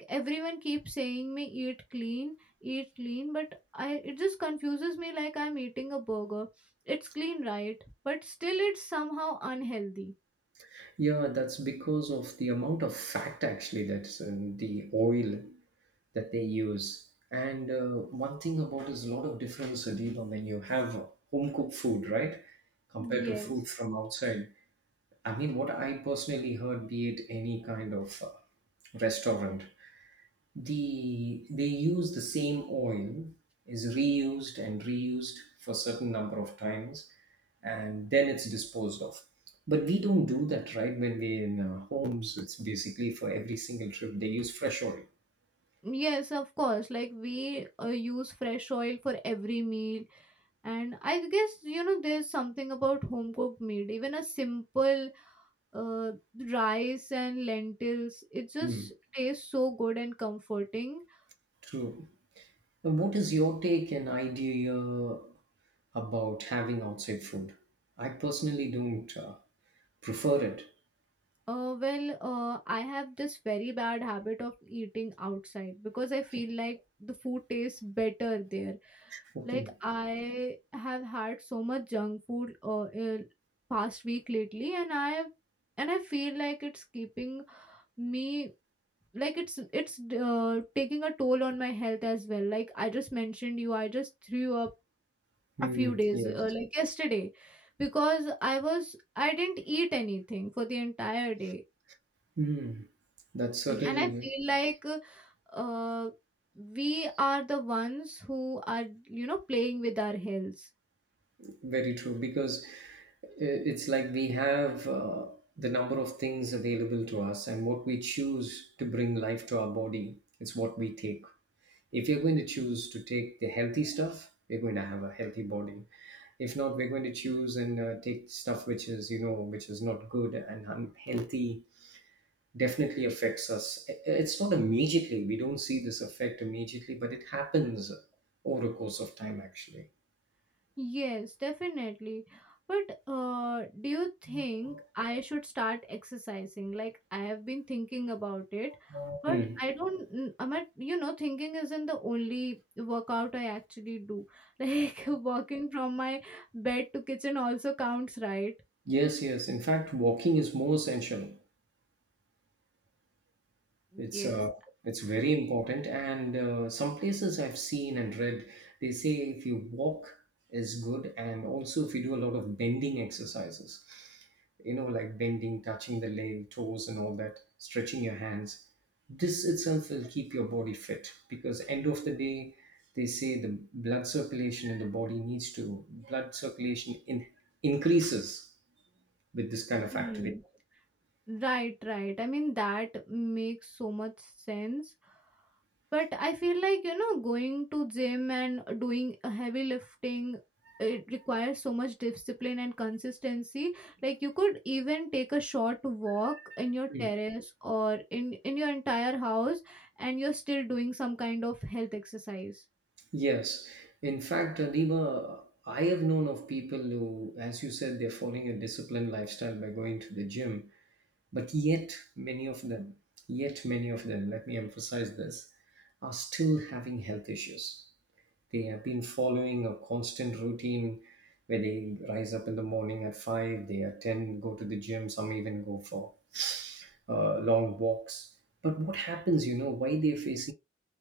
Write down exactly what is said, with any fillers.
Everyone keeps saying me eat clean, eat clean, but I it just confuses me, like I'm eating a burger. It's clean, right? But still it's somehow unhealthy. Yeah, that's because of the amount of fat actually that's in the oil that they use. And uh, one thing about is a lot of difference, Adiba, when you have home cooked food, right, compared to food Yes. from outside. I mean, what I personally heard, be it any kind of uh, restaurant, the they use the same oil is reused and reused for a certain number of times, and then it's disposed of. But we don't do that, right? When we're in uh, homes, it's basically for every single trip they use fresh oil. Yes, of course. Like we uh, use fresh oil for every meal. And I guess, you know, there's something about home cooked meal. Even a simple uh, rice and lentils, it just tastes so good and comforting. True. And what is your take and idea about having outside food? I personally don't uh, prefer it. Uh, well, uh, I have this very bad habit of eating outside because I feel like the food tastes better there. Like Okay. I have had so much junk food uh, uh, past week lately, and I and I feel like it's keeping me, like it's it's uh, taking a toll on my health as well. Like I just mentioned you, I just threw up a few Mm, days uh, yes. like yesterday because I was I didn't eat anything for the entire day. Mm, that's And I certainly. feel like uh, we are the ones who are, you know, playing with our health. Very true, because i- it's like we have uh, the number of things available to us, and what we choose to bring life to our body is what we take. If you're going to choose to take the healthy stuff, we're going to have a healthy body. If not, we're going to choose and uh, take stuff which is, you know, which is not good and unhealthy. Definitely affects us. I- It's not immediately. We don't see this effect immediately, but it happens over the course of time, actually. Yes, definitely. But uh, do you think I should start exercising? Like I have been thinking about it, but Hmm. I don't. n- I'm at, you know, thinking isn't the only workout I actually do. Like walking from my bed to kitchen also counts, right? Yes, yes. In fact, walking is more essential. It's uh, Yes. it's very important. And uh, some places I've seen and read, they say if you walk is good, and also if you do a lot of bending exercises, you know, like bending, touching the leg, toes, and all that, stretching your hands. This itself will keep your body fit, because end of the day, they say the blood circulation in the body needs to blood circulation in, increases with this kind of activity. Hmm. Right, right. I mean, that makes so much sense. But I feel like, you know, going to gym and doing a heavy lifting, it requires so much discipline and consistency. Like you could even take a short walk in your terrace or in in your entire house, and you're still doing some kind of health exercise. Yes, in fact, Adiba, I have known of people who, as you said, they're following a disciplined lifestyle by going to the gym, but yet many of them, yet many of them, let me emphasize this, are still having health issues. They have been following a constant routine where they rise up in the morning at five, they attend, go to the gym, some even go for uh, long walks. But what happens, you know, why they're facing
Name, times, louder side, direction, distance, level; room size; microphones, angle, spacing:
voice 1, 0.0-2.3 2.6-3.5 3.7-6.5 6.9-7.8 8.0-10.1 23.0-23.5 45.8-50.0 50.6-55.2 55.7-61.0 71.5-79.1 79.4-83.3 83.7-85.3 85.8-88.5 89.1-94.7 95.6-101.6 103.7-106.1 106.6-110.7 140.8-148.7 149.2-158.5 163.9-164.4 189.9-190.4 191.3-194.8 195.9-200.4 200.8-212.6, right 2 dB, 5° right, 0.4 m, -33 dB
voice 2, 10.7-15.6 16.1-17.0 17.3-22.5 22.9-24.5 25.2-28.4 28.9-29.9 30.5-33.4 33.7-37.1 37.6-39.2 39.7-45.0 58.6-58.9 61.6-62.1 62.4-62.5 62.8-65.3 65.9-67.6 68.0-69.4 70.0-70.7 79.1-79.7 95.6-96.4 102.4-102.9 103.3-104.3 111.4-121.3 121.9-132.0 132.5-138.0 138.4-139.9 144.3-144.8 148.9-149.6 158.9-161.4 164.0-170.2 170.5-174.2 174.6-178.6 179.1-182.5 183.0-187.3 187.6-188.5 189.3-190.3 206.2-206.4 206.9-207.1 213.1-220.7 221.3-222.9 223.3-225.4 226.0-227.8 228.5-231.1 231.5-238.3 238.6-240.5, right 2 dB, 65° right, 0.6 m, -33 dB
2.2 x 2.1 x 3.0 m
head